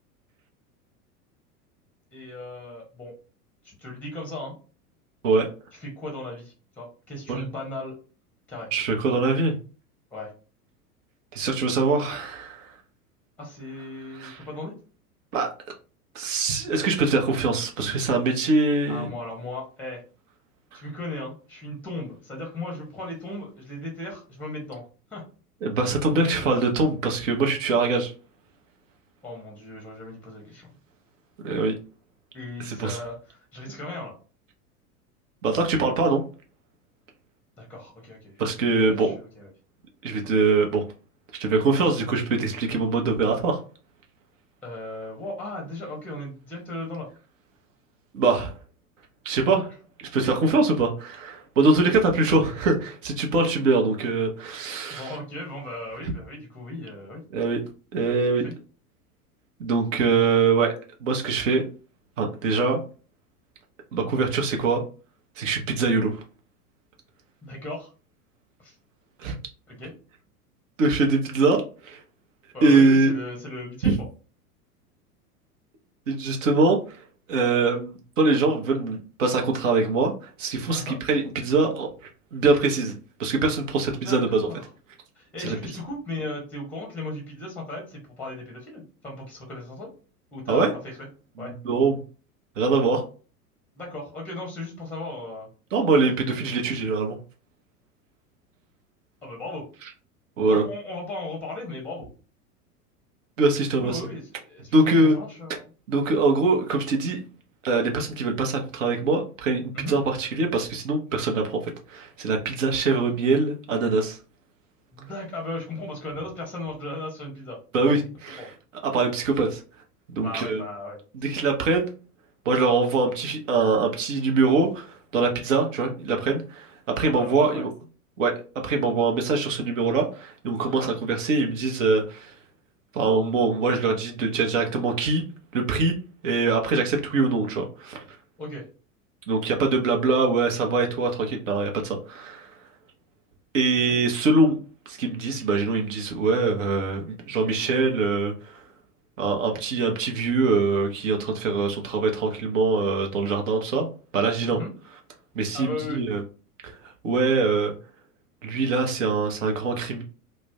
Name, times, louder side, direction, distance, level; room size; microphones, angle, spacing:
voice 1, 2.1-3.1 3.6-4.6 5.8-7.9 8.5-8.7 10.1-10.3 13.4-14.7 18.9-20.0 20.7-24.8 25.1-25.2 26.1-26.6 29.2-30.8 32.3-34.1 37.6-38.3 38.7-39.5 44.6-47.1 54.9-57.2 58.4-58.5 67.4-67.9 68.6-68.7 69.7-69.9 72.5-73.9 80.7-81.0 84.0-84.6 85.1-89.9 90.3-91.1 91.4-91.5 93.8-95.5 95.9-96.0 99.2-99.7 100.5-102.1 103.6-105.6 109.7-109.9 114.9-117.6 118.4-118.5 120.2-121.0 121.3-121.4 127.0-127.6 130.6-131.0 138.4-138.7 143.8-144.0 154.5-154.7 155.5-156.0, left 2 dB, 5° left, 0.7 m, -36 dB
voice 2, 8.7-9.5 11.3-12.7 14.2-14.4 15.3-15.5 16.1-19.1 25.6-28.1 31.4-31.7 32.6-33.0 35.4-36.2 38.4-39.1 40.0-40.8 41.4-43.6 48.1-48.5 49.2-49.7 50.0-55.1 57.3-57.6 57.9-58.5 59.6-60.7 61.0-61.6 62.2-62.8 63.9-64.8 65.4-66.2 69.2-69.4 70.8-72.0 72.6-73.1 73.8-73.9 76.1-76.8 77.3-80.1 80.4-81.9 82.3-84.5 85.4-85.5 90.5-90.7 91.4-92.0 92.6-93.0 95.7-97.2 100.4-100.6 103.4-104.0 104.7-105.2 105.9-107.2 107.6-111.6 111.9-114.2 117.7-118.5 118.8-119.6 120.1-120.6 121.1-121.9 122.4-124.9 125.1-127.7 128.2-128.4 128.6-132.3 132.9-135.3 135.5-136.0 136.2-138.0 139.3-142.5 143.5-144.6 144.9-148.6 149.2-153.9 154.1-154.6 155.3-156.2 156.6-156.7 157.0-157.7 158.4-160.0, right 3 dB, 55° right, 0.8 m, -23 dB
2.4 x 2.1 x 3.5 m
figure-of-eight pair, 90°, 46 cm